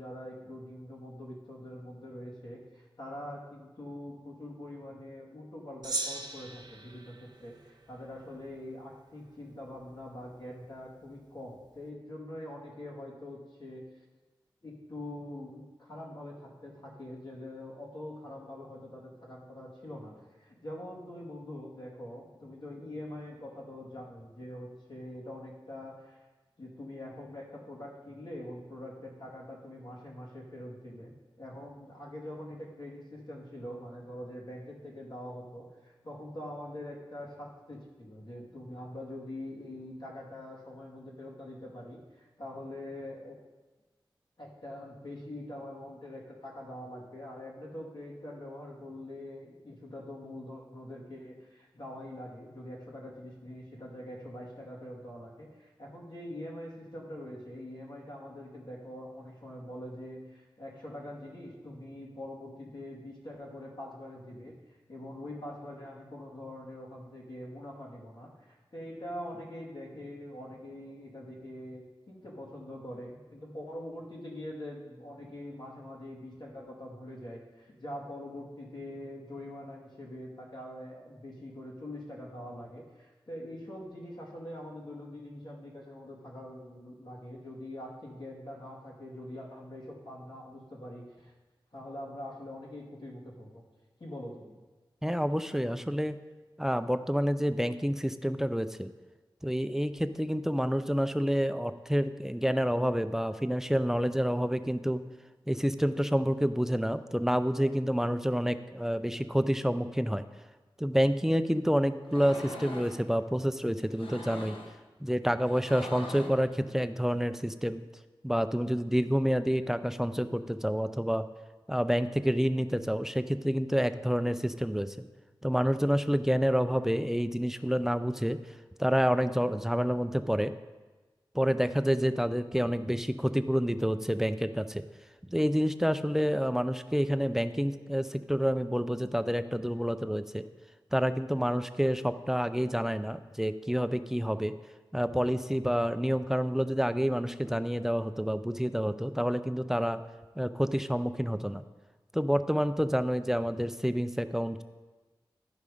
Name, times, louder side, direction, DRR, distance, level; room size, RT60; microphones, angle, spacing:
voice 1, 0.0-13.8 14.6-26.2 26.6-43.4 44.4-64.5 64.9-91.3 91.7-93.6 94.0-94.5, left 1 dB, 55° left, -4 dB, 2.4 m, -44 dB
Gong, 5.8-8.5, right 3 dB, 55° right, 0.9 m, -39 dB
voice 2, 95.0-96.2 96.6-98.9 99.4-105.0 105.5-110.2 110.8-114.6 115.0-117.8 118.2-121.3 121.7-125.0 125.4-128.4 128.8-130.5 131.3-134.8 135.3-140.5 140.9-144.5 144.9-150.0 150.4-151.6 152.1-154.6, equal, 5° right, 11 dB, 0.4 m, -28 dB
sound 1, 112.1-113.0 113.9-114.8 115.4-116.5, left 2 dB, 80° left, 1.0 m, -43 dB
12.0 x 5.3 x 4.9 m, 1.2 s
wide cardioid pair, 80°, 9 cm